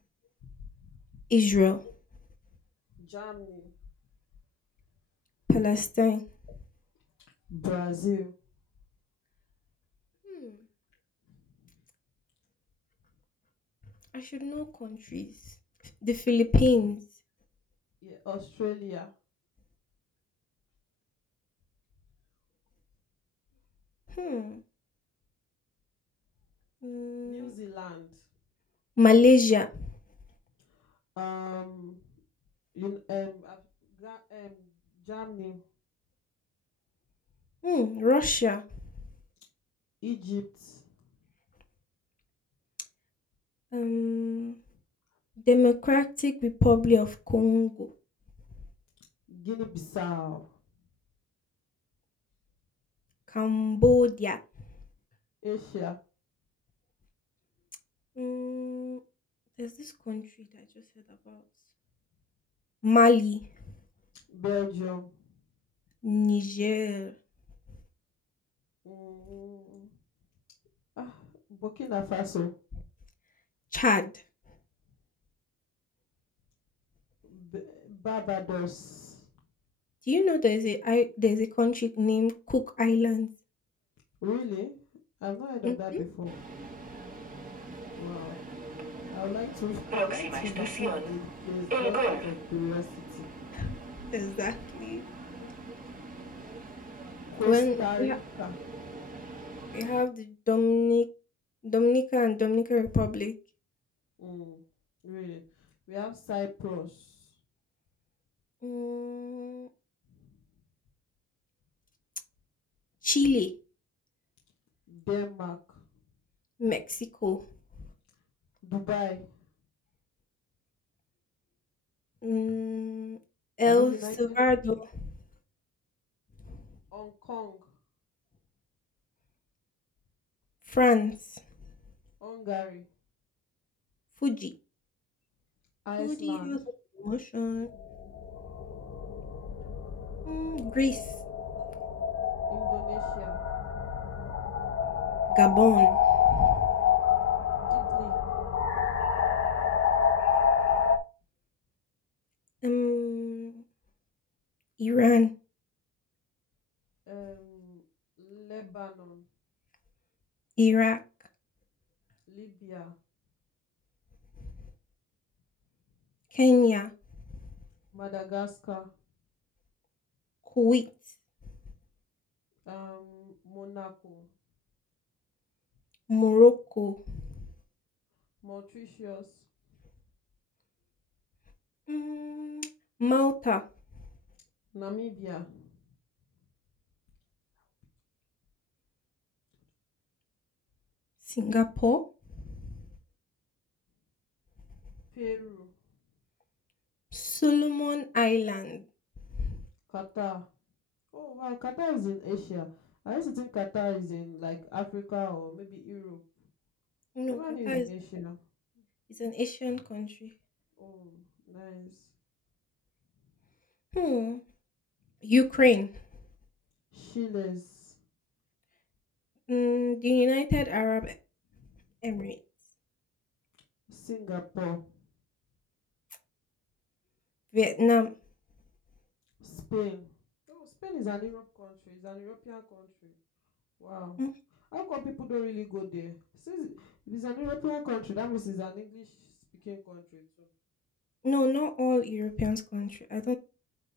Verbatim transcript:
Israel, Germany, Palestine, Brazil, hmm, I should know countries. The Philippines, yeah, Australia, hmm, New mm, Zealand, Malaysia, um, un- um, Af- Ga- um, Germany, hmm, Russia, Egypt, um, Democratic Republic of Congo, Guinea-Bissau, Cambodia, Asia, mm, there's this country that I just heard about, Mali, Belgium, Niger, mm, ah, Burkina Faso, Chad, B- Barbados, Do you know there's a I, there's a country named Cook Islands? really? I've not heard of that Mhm. before. Wow. I would like to I would like Próxima to visit estación, the place El just out Gol. of curiosity. Exactly. When Costa we, ha- Rica. we have the Dominic Dominica and Dominican Republic, Mm, really. We have Cyprus. mm, Chile, Denmark. Mexico, Dubai. mm, Are you El United? Salvador, Hong Kong. France, Hungary. Fuji, Fuji Iceland. has a promotion, mm, Greece, Indonesia. Gabon, Italy. um, Iran, Um, Lebanon. Iraq, Libya. Kenya, Madagascar. Kuwait, Um, Monaco. Morocco, Mauritius. mm, Malta, Namibia. Singapore, Peru. Solomon Island. Qatar. Oh wow, Qatar is in Asia. I used to think Qatar is in like Africa or maybe Europe. No, Never knew Qatar it's in is, Asia. is an Asian country. Oh, nice. Hmm. Ukraine, Chiles. mm, the United Arab Emirates, Singapore. Vietnam, Spain. Oh, Spain is an Europe country. It's an European country. Wow. mm, How come people don't really go there? Since if it's an European country, that means it's an English speaking country too. no, not all European countries. I don't.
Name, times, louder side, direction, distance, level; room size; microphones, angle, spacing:
voice 1, 1.3-1.8 5.5-6.2 10.2-10.6 14.1-15.3 16.0-17.0 24.2-24.6 26.8-27.5 29.0-29.7 37.6-38.6 43.7-44.6 45.5-47.9 53.3-54.4 58.2-59.0 59.6-60.2 61.3-61.4 62.8-63.4 66.0-67.1 73.7-74.1 80.1-83.3 85.6-86.0 93.5-93.7 94.1-95.0 97.5-98.1 99.7-101.0 101.6-103.3 108.6-109.7 113.0-113.5 116.6-117.4 122.2-123.2 123.6-123.9 124.2-124.9 130.7-131.4 134.2-134.5 136.0-136.6 137.0-137.7 140.3-141.0 145.4-146.0 146.3-146.6 152.6-153.6 154.8-155.3 160.6-161.0 166.3-166.9 170.6-170.8 176.1-177.0 181.9-182.7 183.0-183.6 191.4-192.0 197.1-198.8 199.4-199.6 207.2-207.4 207.7-207.9 209.2-210.3 213.9-214.4 215.2-215.9 219.5-221.1 222.0-222.3 227.5-228.1 234.2-234.3 241.2-243.4, left 4 dB, 25° left, 1.1 m, -25 dB
voice 2, 3.0-3.7 7.5-8.3 15.1-15.2 16.7-16.9 18.0-19.1 27.2-28.2 31.2-32.0 32.7-33.6 34.0-34.7 35.0-35.6 40.0-40.9 49.3-50.6 55.4-56.0 64.3-65.1 68.8-69.9 71.0-72.6 77.3-79.3 84.2-84.7 85.2-86.3 88.0-88.4 89.1-93.2 94.4-94.8 95.4-95.5 97.0-98.6 104.2-104.6 105.0-107.3 110.2-110.3 114.9-115.8 118.6-119.3 123.6-124.4 126.9-127.6 132.2-132.8 135.8-136.7 142.5-143.4 147.7-148.2 157.1-157.8 158.2-159.2 162.3-162.9 167.9-168.9 172.7-174.3 178.4-179.4 184.7-185.7 195.1-195.7 199.9-200.5 201.1-206.2 207.3-208.4 210.8-212.1 216.9-217.9 223.9-224.8 229.4-230.1 230.5-233.1 233.8-234.2 234.7-239.3 239.6-240.5, left 8 dB, 70° left, 1.3 m, -36 dB
Subway metro underground, 86.3-100.0, right 3 dB, 25° right, 2.0 m, -38 dB
sound 1, 137.7-151.0, left 9 dB, 50° left, 1.0 m, -27 dB
8.6 x 3.9 x 3.4 m
cardioid pair, 90°, 30 cm